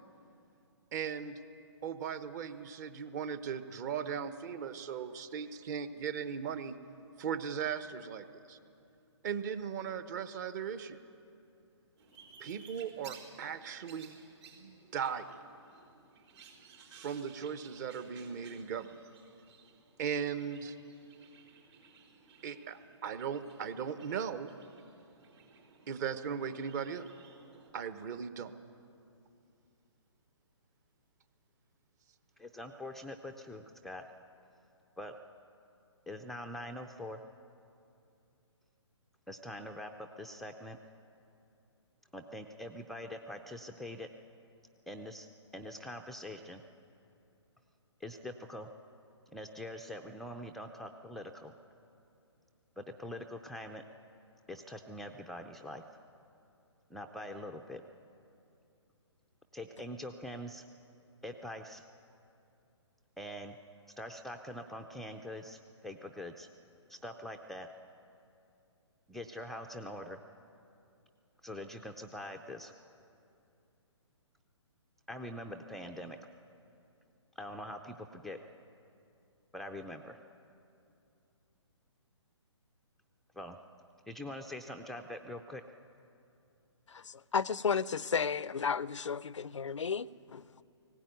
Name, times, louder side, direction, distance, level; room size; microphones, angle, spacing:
voice 1, 0.9-1.4 1.8-6.8 7.2-8.6 9.2-11.0 12.4-14.2 14.6-15.4 16.9-18.9 20.0-20.8 22.4-24.5 25.9-27.0 27.7-28.5, right 7 dB, 35° right, 1.1 m, -38 dB
sound 1, 12.0-27.7, right 6 dB, 70° right, 4.5 m, -58 dB
voice 2, 32.4-34.1 35.0-35.1 36.1-37.2 39.3-40.8 42.1-44.1 44.9-45.3 45.5-46.6 48.0-48.7 49.3-51.5 52.8-53.8 54.5-55.8 56.9-57.8 59.5-60.6 61.2-61.9 63.2-63.6 64.0-66.5 66.9-67.7 69.1-70.2 71.4-72.7 75.1-76.2 77.4-78.4 79.5-80.2 83.3-83.6 84.1-85.6, left 1 dB, ahead, 0.4 m, -44 dB
voice 3, 86.9-90.6, left 6 dB, 85° left, 0.5 m, -33 dB
19.0 x 16.5 x 9.2 m
hypercardioid pair, 140°, 15 cm